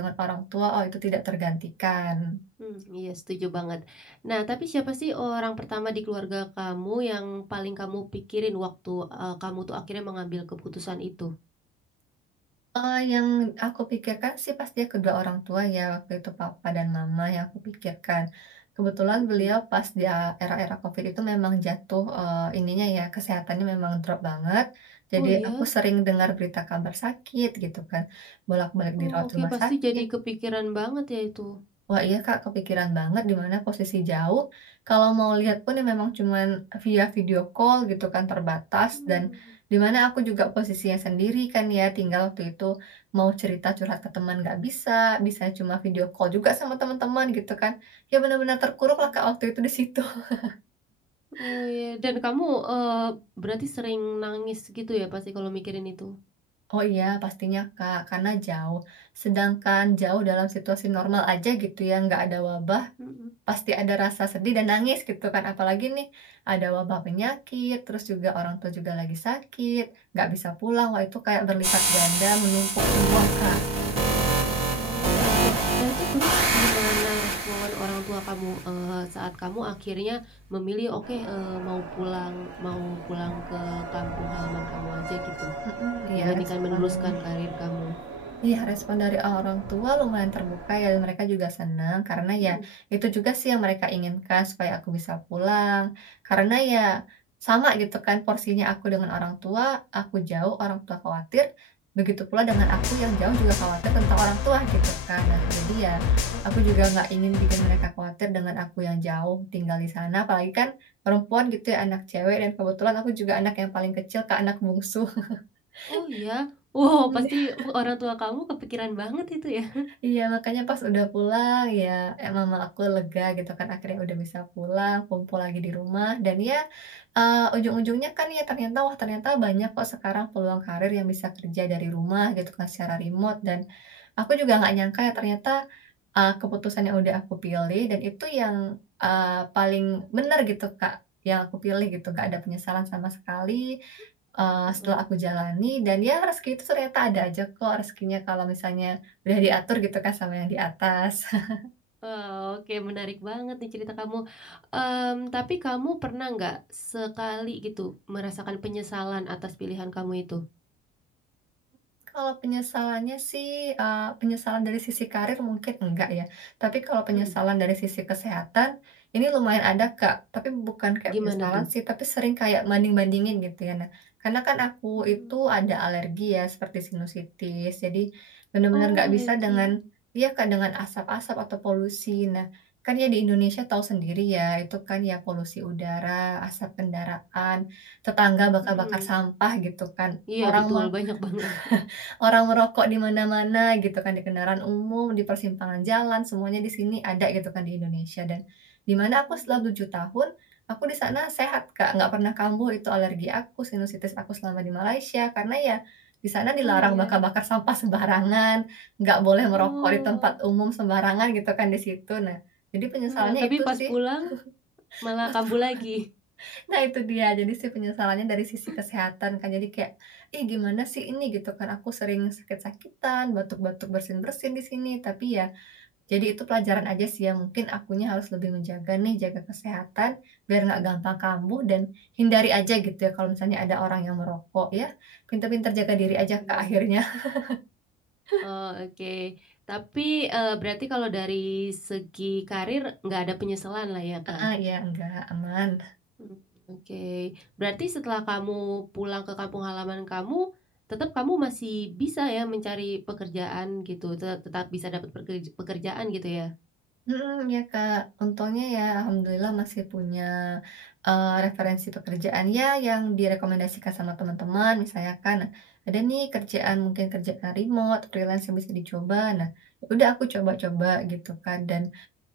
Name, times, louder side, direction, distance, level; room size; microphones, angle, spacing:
voice 1, 0.0-2.4 12.7-30.0 31.9-50.5 51.3-51.7 56.7-62.9 63.5-69.9 70.1-73.7 85.8-86.4 86.7-87.2 88.4-97.0 97.4-101.7 102.0-110.7 111.1-115.4 115.7-116.2 117.0-117.5 120.0-135.8 136.1-141.0 141.2-144.1 144.4-149.0 149.3-151.6 162.1-168.8 169.1-170.2 170.4-179.8 180.1-182.5 182.8-190.9 191.4-200.3 200.8-205.8 206.2-212.4 212.7-213.9 214.9-215.3 216.4-218.5 218.8-222.4 222.6-222.7 223.0-230.2 230.5-231.9 232.2-237.6 238.3-238.5 244.3-245.9 257.1-269.5 269.9-272.1, right 7 dB, 65° right, 0.6 m, -26 dB
voice 2, 2.6-11.3 19.2-19.5 25.2-25.7 29.0-31.6 39.0-39.4 49.0-49.1 51.4-56.2 63.0-63.3 74.7-85.5 86.1-88.0 92.4-92.7 115.9-116.5 116.7-119.8 135.0-135.3 144.8-145.0 152.0-156.6 156.9-160.4 167.1-167.3 171.1-171.7 175.0-175.3 178.7-179.7 188.6-189.1 190.3-191.6 199.3-199.7 206.6-207.2 209.5-210.3 213.1-214.3 215.0-216.1 218.7-218.8 236.0-236.8 238.4-239.3 239.7-244.5 246.2-246.4 246.7-250.5 251.2-256.5, right 1 dB, 5° right, 0.5 m, -30 dB
sound 1, 71.6-78.6, right 3 dB, 30° right, 1.0 m, -24 dB
sound 2, 81.0-91.1, right 3 dB, 90° right, 0.9 m, -37 dB
sound 3, 102.5-107.9, left 4 dB, 75° left, 0.4 m, -24 dB
2.5 x 2.1 x 2.9 m
cardioid pair, 145°, 20 cm